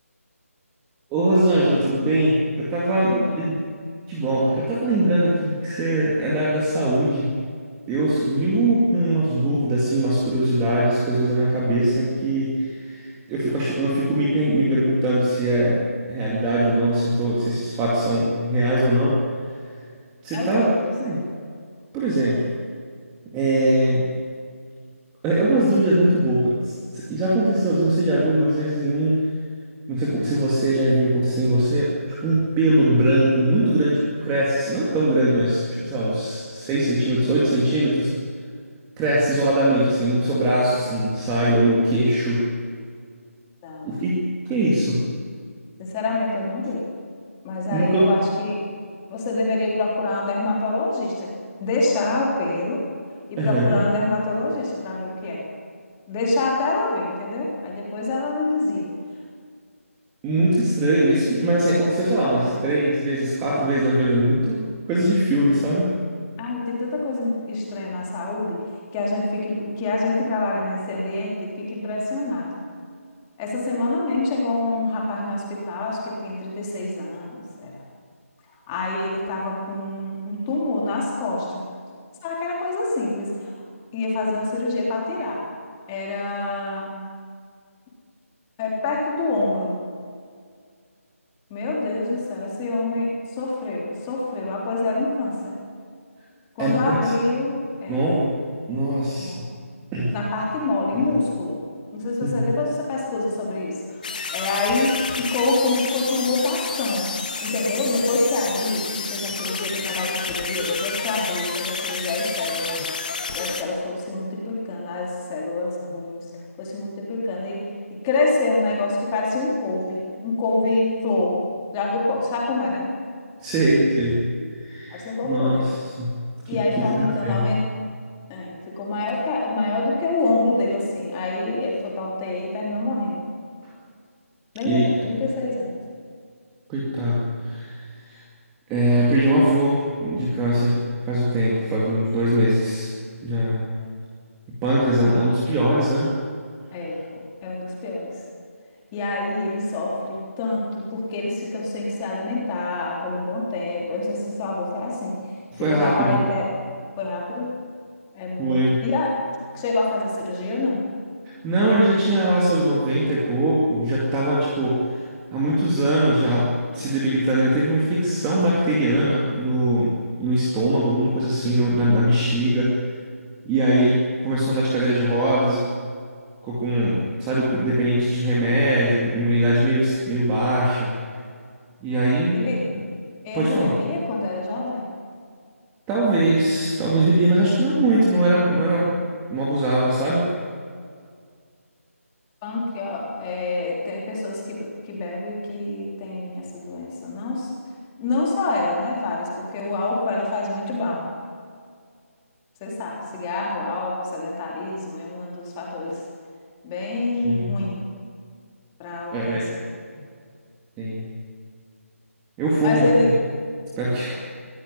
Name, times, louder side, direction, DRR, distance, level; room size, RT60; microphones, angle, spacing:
voice 1, 1.1-3.5 4.1-7.3 7.9-15.8 16.1-19.2 20.2-20.7 21.0-21.2 21.9-22.5 23.3-24.0 25.2-29.2 29.9-38.1 39.0-42.5 43.8-44.2 44.5-45.0 47.7-48.1 53.4-53.8 60.2-66.0 96.6-97.0 97.9-98.3 98.7-99.5 99.9-100.1 102.2-102.5 123.4-124.2 124.6-125.6 126.0-126.2 126.5-126.6 127.0-127.5 134.6-134.9 136.7-137.7 138.1-138.2 138.7-142.9 143.2-143.6 144.6-146.2 155.6-156.2 158.4-158.8 161.4-165.0 165.3-172.8 173.4-175.7 176.4-180.9 181.8-182.5 183.3-183.7 185.9-188.9 189.3-190.3 207.2-207.5 209.1-209.4 210.8-211.0 212.4-212.8 213.8-214.1, right 1 dB, 10° right, -6 dB, 2.3 m, -21 dB
voice 2, 3.0-3.4 20.3-21.1 43.6-44.0 45.8-46.8 47.4-48.6 49.1-51.3 51.6-52.8 53.3-55.4 56.1-58.9 62.2-62.6 66.4-68.6 68.9-72.6 73.4-77.7 78.7-81.6 82.2-83.5 83.9-85.4 85.9-86.9 88.6-89.7 91.5-95.5 96.6-98.1 99.2-99.5 100.1-101.6 101.9-107.1 107.4-112.8 113.3-116.3 116.6-117.7 118.0-121.4 121.7-122.9 124.9-125.7 126.5-127.6 128.3-133.2 134.5-135.8 143.8-143.9 144.8-145.3 146.7-148.2 148.9-156.5 157.0-157.5 158.1-159.1 159.5-160.8 182.3-182.6 183.2-184.8 192.4-197.5 198.0-201.1 202.6-206.0 206.6-207.8 208.8-209.4 212.6-213.1, left 2 dB, 15° left, -3 dB, 3.6 m, -26 dB
sound 1, 104.0-113.6, left 5 dB, 35° left, 1.7 m, -30 dB
24.0 x 16.0 x 9.9 m, 2.1 s
figure-of-eight pair, 170°, 8 cm